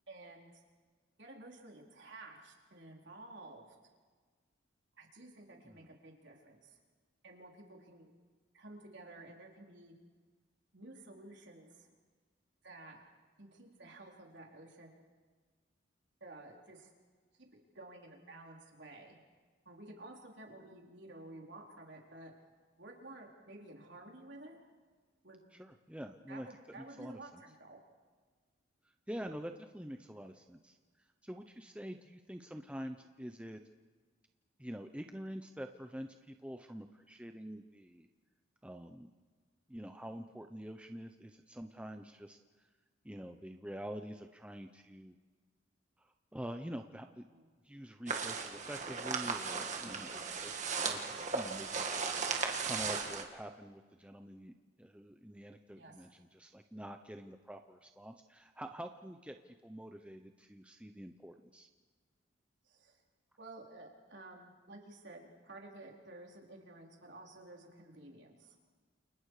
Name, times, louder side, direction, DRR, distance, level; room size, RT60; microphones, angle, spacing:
voice 1, 0.1-0.6 1.2-3.8 5.0-6.8 7.2-8.1 8.5-9.9 10.7-11.9 12.6-13.0 13.4-15.0 16.2-16.9 17.7-19.2 19.6-22.3 22.8-24.6 25.2-25.4 26.3-27.8 47.3-47.5 49.8-50.2 55.7-56.1 62.6-63.0 63.4-68.6, right 2 dB, 60° right, 0 dB, 4.5 m, -52 dB
voice 2, 25.6-27.4 29.1-30.8 31.2-33.6 34.6-38.1 38.6-39.1 39.7-42.7 43.0-45.2 46.0-47.2 47.6-51.9 52.6-61.7, equal, 5° right, 5 dB, 0.8 m, -46 dB
sound 1, 48.1-53.2, right 5 dB, 35° right, 2.0 m, -36 dB
29.5 x 29.0 x 5.0 m, 1.5 s
head